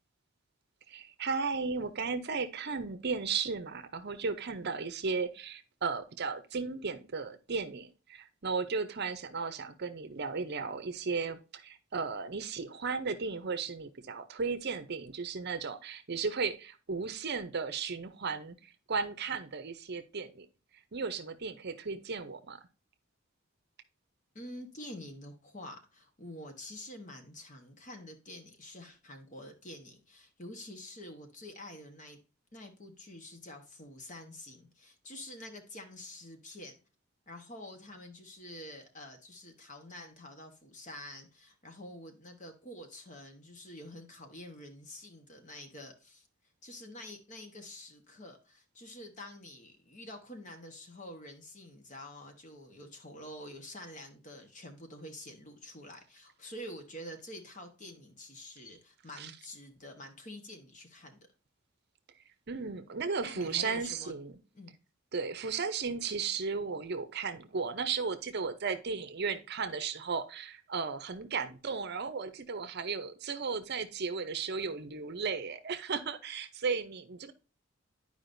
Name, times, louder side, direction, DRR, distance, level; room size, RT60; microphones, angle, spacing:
voice 1, 0.9-20.5 20.9-22.6 59.2-59.3 62.5-64.4 65.1-77.3, right 5 dB, 50° right, 10 dB, 0.7 m, -35 dB
voice 2, 24.3-32.2 32.5-36.8 37.3-46.3 46.6-61.3 63.2-64.1 64.5-64.7, left 1 dB, 40° left, 5 dB, 1.2 m, -47 dB
10.5 x 5.0 x 2.6 m, 0.33 s
head